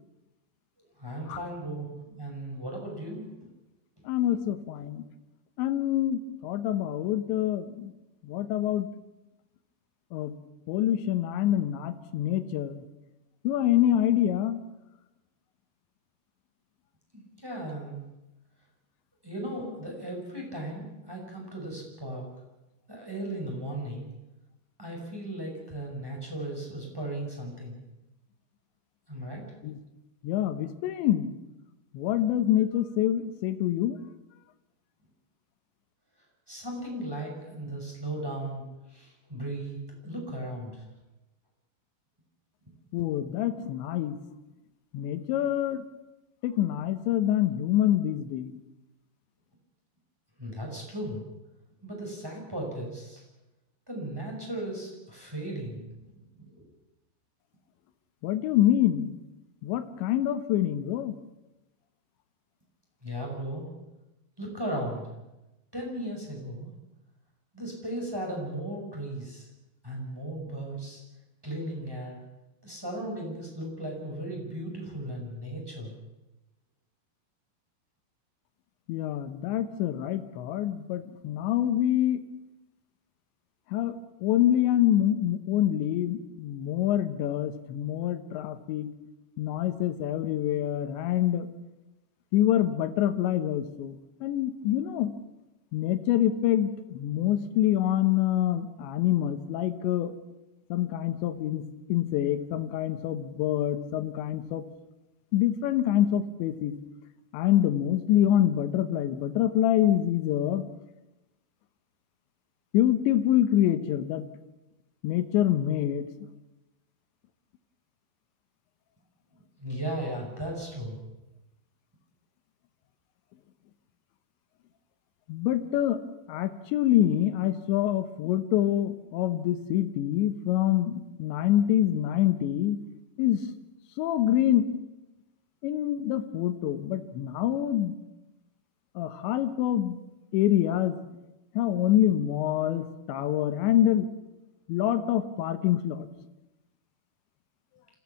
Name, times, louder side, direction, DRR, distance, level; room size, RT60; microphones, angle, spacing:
voice 1, 1.0-3.5 17.1-18.0 19.2-22.2 22.9-24.1 24.8-27.8 29.1-29.4 36.5-38.6 38.9-39.8 40.0-40.8 50.4-51.2 51.8-53.2 53.9-55.8 56.4-56.5 63.0-63.7 64.4-65.0 65.7-66.7 67.5-69.5 69.8-71.0 71.4-72.2 72.6-75.9 119.6-121.0, right 1 dB, 5° right, 0 dB, 5.9 m, -36 dB
voice 2, 4.1-5.1 5.6-7.9 8.2-8.9 10.1-10.3 10.7-12.8 13.4-14.6 29.6-29.7 30.2-31.3 31.9-34.0 42.9-44.2 44.9-45.9 46.4-48.6 58.2-59.2 59.6-61.1 78.9-82.2 83.7-84.0 84.2-88.9 89.4-91.5 92.3-95.1 95.7-100.1 100.7-104.6 105.3-106.7 107.3-110.6 112.7-114.3 115.0-116.1 125.3-126.0 126.3-132.8 133.2-133.4 134.0-134.7 135.6-137.9 139.0-140.0 140.3-141.0 141.6-144.1 144.7-146.1, left 12 dB, 85° left, 10 dB, 3.4 m, -26 dB
26.5 x 16.0 x 7.1 m, 0.99 s
omnidirectional pair, 5.1 m